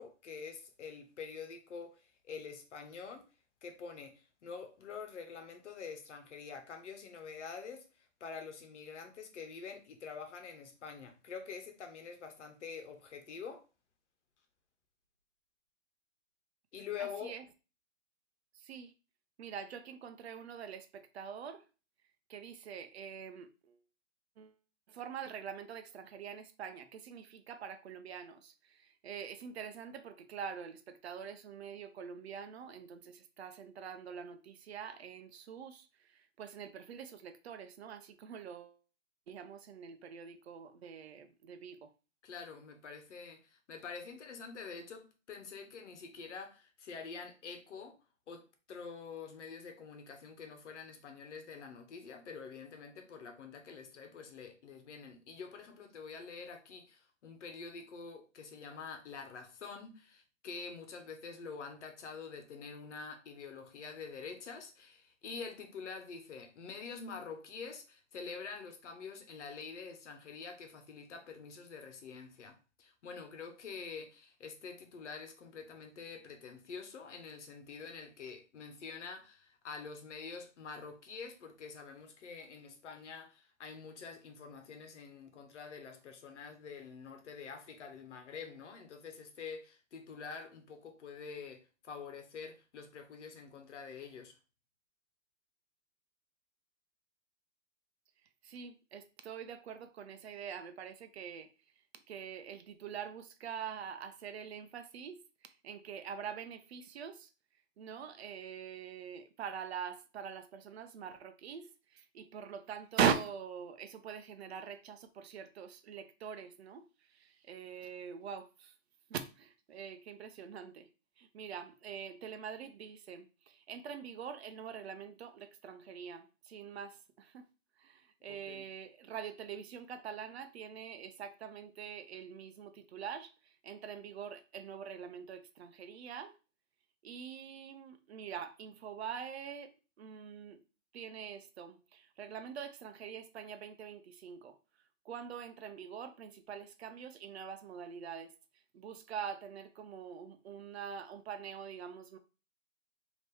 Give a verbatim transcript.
que es el periódico El Español, que pone nuevo reglamento de extranjería, cambios y novedades para los inmigrantes que viven y trabajan en España. Creo que ese también es bastante objetivo. Y luego... Así es. Sí, mira, yo aquí encontré uno del Espectador que dice... Eh, forma del reglamento de extranjería en España, ¿qué significa para colombianos? Eh, es interesante porque, claro, El Espectador es un medio colombiano, entonces está centrando la noticia en sus, pues en el perfil de sus lectores, ¿no? Así como lo veíamos en el periódico de, de Vigo. Claro, me parece, me parece interesante. De hecho, pensé que ni siquiera se harían eco otros medios de comunicación que no fueran españoles de la noticia, pero evidentemente por la cuenta que les trae pues le, les vienen. Y yo, por ejemplo, te voy a leer aquí un periódico que se llama La Razón, que muchas veces lo han tachado de tener una ideología de derechas, y el titular dice: medios marroquíes celebran los cambios en la ley de extranjería que facilita permisos de residencia. Bueno, creo que este titular es completamente pretencioso en el sentido en el que menciona a los medios marroquíes, porque sabemos que en España hay muchas informaciones en contra de las personas del norte de África, del Magreb, ¿no? Entonces este titular un poco puede favorecer los prejuicios en contra de ellos. Sí, estoy de acuerdo con esa idea. Me parece que que el titular busca hacer el énfasis en que habrá beneficios, ¿no? Eh, para las, para las personas marroquíes, y por lo tanto eso puede generar rechazo por ciertos lectores, ¿no? Eh, wow, eh, qué impresionante. Mira, eh, Telemadrid dice: entra en vigor el nuevo reglamento de extranjería, sin más. Eh, okay. Radio Televisión Catalana tiene exactamente el mismo titular: entra en vigor el nuevo reglamento de extranjería. Y mira, Infobae mmm, tiene esto: reglamento de extranjería España veinte veinticinco, ¿cuándo entra en vigor? Principales cambios y nuevas modalidades. Busca tener como una, un paneo, digamos,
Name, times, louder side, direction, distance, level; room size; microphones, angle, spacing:
voice 1, 0.0-3.2 3.6-13.6 16.7-17.4 42.2-48.0 48.3-94.4 128.2-128.7, left 5 dB, 65° left, 1.2 m, -47 dB
voice 2, 17.0-17.4 18.5-18.9 19.4-21.6 22.3-23.8 24.4-24.6 24.9-38.8 39.3-41.9 98.4-101.5 102.1-107.3 107.8-118.7 119.1-120.9 121.2-127.4 127.8-136.4 137.0-139.7 140.0-140.6 140.9-144.6 145.0-148.3 148.7-152.2, right 7 dB, 55° right, 0.7 m, -43 dB
4.2 x 2.9 x 3.4 m
hypercardioid pair, 140°, 38 cm